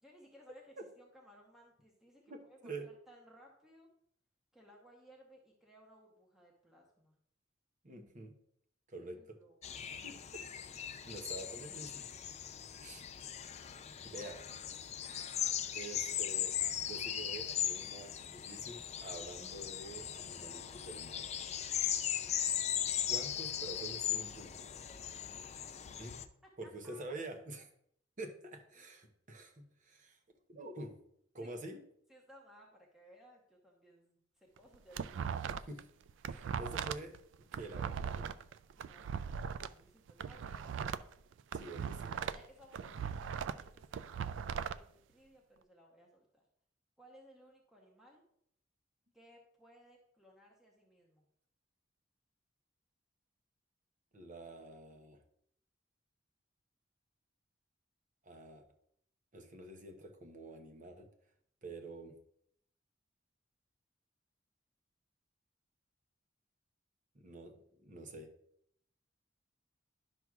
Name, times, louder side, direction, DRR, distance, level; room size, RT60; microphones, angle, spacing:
voice 1, 0.0-3.9 4.5-7.1 9.0-9.6 15.6-15.8 24.9-25.1 26.4-27.1 31.4-31.5 32.1-35.4 38.7-40.9 42.1-46.4 47.0-48.2 49.1-51.2, equal, ahead, -2 dB, 1.0 m, -61 dB
voice 2, 7.8-8.3 8.9-9.4 10.0-10.2 10.6-12.1 12.8-13.0 14.0-14.4 15.7-21.3 23.0-24.7 26.0-26.2 26.6-27.7 28.2-30.2 30.5-31.0 31.3-31.9 35.5-35.8 36.2-37.1 37.5-38.4 41.5-42.1 54.1-55.2 58.2-58.6 59.3-61.1 61.6-62.1 67.2-68.3, right 2 dB, 45° right, 4 dB, 0.9 m, -47 dB
sound 1, 9.6-26.2, left 9 dB, 35° left, 0.4 m, -38 dB
sound 2, 34.6-35.8 36.1-39.7 40.1-42.5 42.7-44.8, right 7 dB, 75° right, 0.3 m, -39 dB
11.0 x 6.1 x 2.4 m, 0.70 s
head